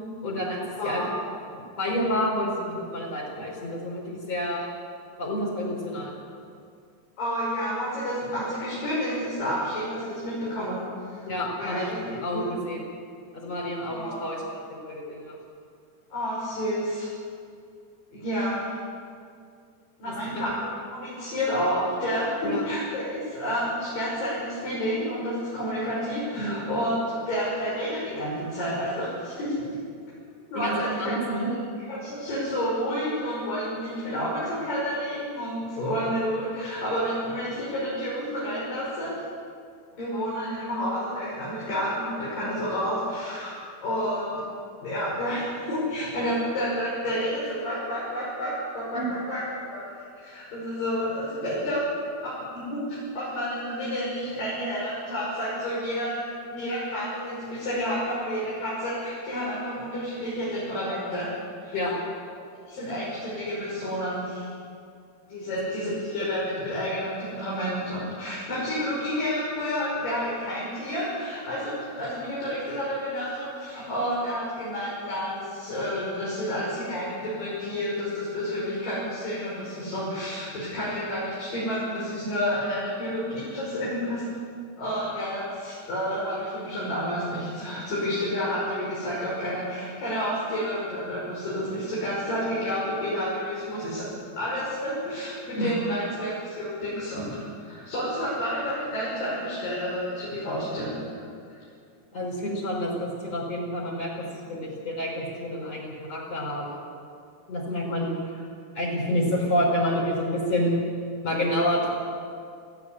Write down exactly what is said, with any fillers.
Und dann letztes Jahr bei ihr war, wollte ich nicht mit meiner Seite reichen. Das war wirklich sehr, war unfassbar emotional. Oh ja, hat sie das, hat sie gespürt, dass das Abschied, dass sie das mitbekommen? Ja, man hat ihre Augen gesehen. Also man hat ihre Augen traurig gemacht, wenn sie gesehen hat. Oh, süß. Ja. Man kann kommuniziert auch. Der, der ist äh, schwerzeitiges Feeling und das ist kommunikativ. Und der, der redet die ganze Zeit einfach nicht. Die ganze Zeit. Die sind so ruhig und wollen nicht viel Aufmerksamkeit erregen und wollen. Aber wenn, wenn ich nicht mit den Türen reinlasse, wir wohnen in einem Haus, der kann mit Garten und der kann so raus. Und ja, der, der, der, der redet so back, back, back, back, back, back, back. Das ist so, das Wetter, ob man Dinge nicht kennengelernt hat, sagt so jeder, jeder Katze, den es bisher gehabt hat, jede Katze, die haben einfach unterschiedliche Temperamente. Ja. Das sind eigenständige Personen. Diese, diese Tiere mit eigenem Temperament. In der Psychologie früher wäre kein Tier, also, also mich unterrichtet hat er gedacht, und er hat gemeint, na, das, äh, das ist alles hineininterpretiert, dass das Persönlichkeiten sind und das ist so, das kann ja gar nicht stimmen, das ist nur eine Biologie, das irgendwas. Und ja, das, da, da habe ich ihm schon damals nicht zugestimmt. Er hat, wie gesagt, auch keine, keine Haustiere, und er wusste das nicht so ganz. Er hat geglaubt, Veganismus ist alles mit dem Netzwerk Dings und sonst hat man eine zweite Stelle zu die Haustiere. Also ich finde schon, dass das Tier auf jeden Fall, man merkt das, finde ich, direkt, dass Tiere einen eigenen Charakter haben. Und das merkt man eigentlich, finde ich, sofort, wenn man irgendwie so ein bisschen mal genauer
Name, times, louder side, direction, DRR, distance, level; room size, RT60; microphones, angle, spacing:
voice 1, 0.2-1.1 1.5-4.7 5.2-6.2 11.2-12.8 13.3-15.4 20.1-20.2 22.4-22.6 26.4-26.6 30.5-31.5 48.9-49.0 61.7-61.9 65.4-65.6 95.5-95.7 102.1-106.8 107.5-108.1 108.7-110.8 111.2-111.9, equal, 50° left, -4 dB, 5.0 m, -29 dB
voice 2, 0.8-1.2 7.2-12.0 12.3-12.4 13.9-14.3 16.1-17.1 18.1-18.8 20.0-20.5 20.9-29.5 30.5-31.6 31.9-39.2 39.9-44.4 44.8-49.4 49.7-51.8 52.2-61.3 61.6-61.9 62.7-64.5 65.3-84.2 84.8-94.0 94.4-101.0, equal, 85° left, -8 dB, 7.8 m, -30 dB
19.5 x 15.5 x 9.8 m, 2.3 s
omnidirectional pair, 3.8 m